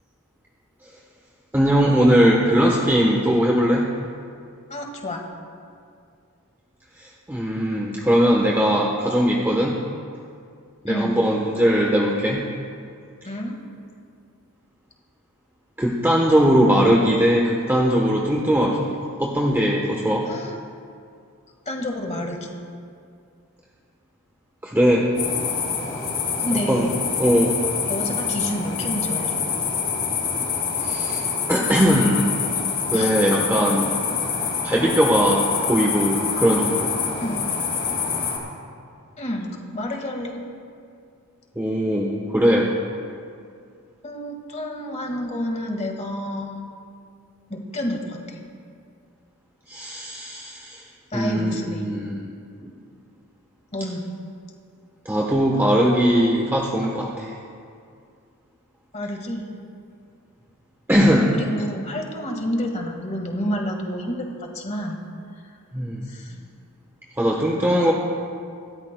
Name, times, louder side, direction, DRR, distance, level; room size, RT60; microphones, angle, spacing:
voice 1, 1.5-3.9 7.0-9.8 10.8-12.5 15.8-20.3 24.6-25.1 26.7-26.9 27.2-27.6 30.8-32.4 32.9-33.9 34.6-36.9 41.6-42.7 49.7-50.8 51.1-52.3 52.6-52.7 55.0-57.4 60.9-61.3 65.7-66.1 67.2-67.9, equal, 10° right, -2 dB, 1.0 m, -20 dB
voice 2, 4.7-5.3 10.9-11.1 13.2-13.6 20.2-20.5 21.6-22.4 26.4-26.9 27.8-29.4 32.9-33.2 37.2-37.4 39.2-40.4 44.0-46.6 47.5-48.4 51.1-51.8 53.7-54.1 58.9-59.5 61.3-64.3 64.5-65.0 66.1-66.4 67.8-67.9, equal, 30° left, 2 dB, 1.7 m, -29 dB
sound 1, 25.2-38.4, left 6 dB, 55° left, 3.2 m, -26 dB
26.5 x 13.5 x 2.3 m, 2.3 s
head